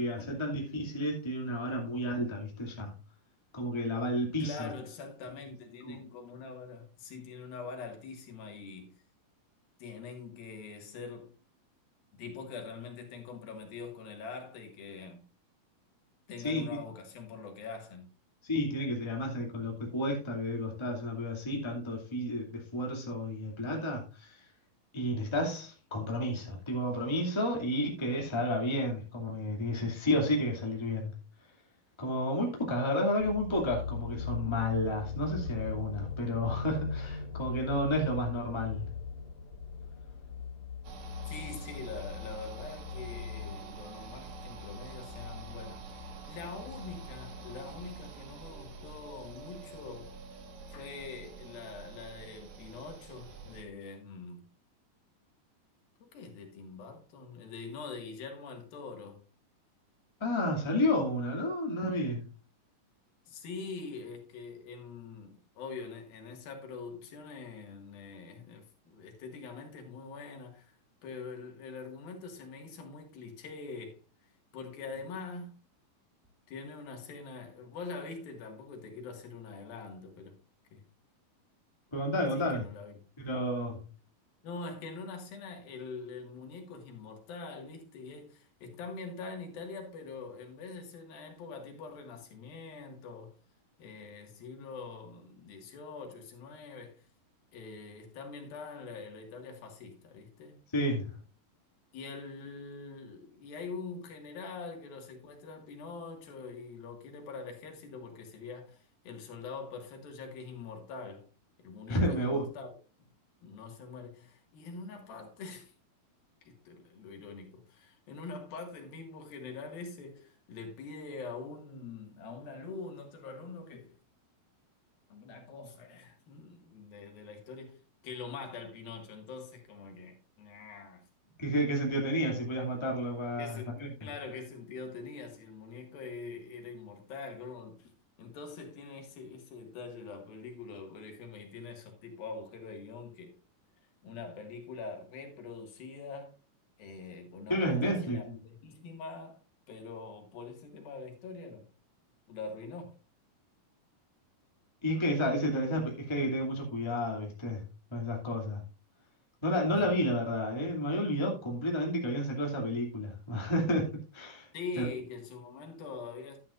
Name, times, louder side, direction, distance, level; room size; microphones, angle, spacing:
voice 1, 0.0-2.9 3.5-4.7 5.8-6.0 16.4-16.6 18.4-24.3 24.9-31.1 32.0-38.9 60.2-62.2 81.9-82.6 83.2-83.8 100.7-101.2 111.9-112.5 131.4-133.9 147.5-148.4 154.8-157.6 157.9-158.6 159.4-164.5 164.8-164.9, left 1 dB, 10° left, 1.8 m, -31 dB
voice 2, 4.4-9.0 9.8-11.3 12.1-15.3 16.3-18.1 41.3-50.1 50.7-54.5 56.1-59.2 63.3-70.8 71.0-74.0 74.5-75.6 76.5-80.4 80.7-80.9 82.3-83.0 84.4-93.4 93.8-97.0 97.5-100.6 101.9-111.3 111.6-112.8 113.4-115.7 116.5-124.0 125.1-131.0 133.4-137.9 138.2-143.4 144.0-146.3 146.8-149.4 149.7-151.7 152.3-152.9 159.6-160.1 164.5-166.4, left 4 dB, 85° left, 3.7 m, -44 dB
sound 1, 33.2-51.0 51.4-51.5, left 5 dB, 70° left, 4.0 m, -41 dB
sound 2, 40.8-53.6, right 5 dB, 80° right, 3.5 m, -47 dB
11.5 x 10.5 x 2.5 m
omnidirectional pair, 4.1 m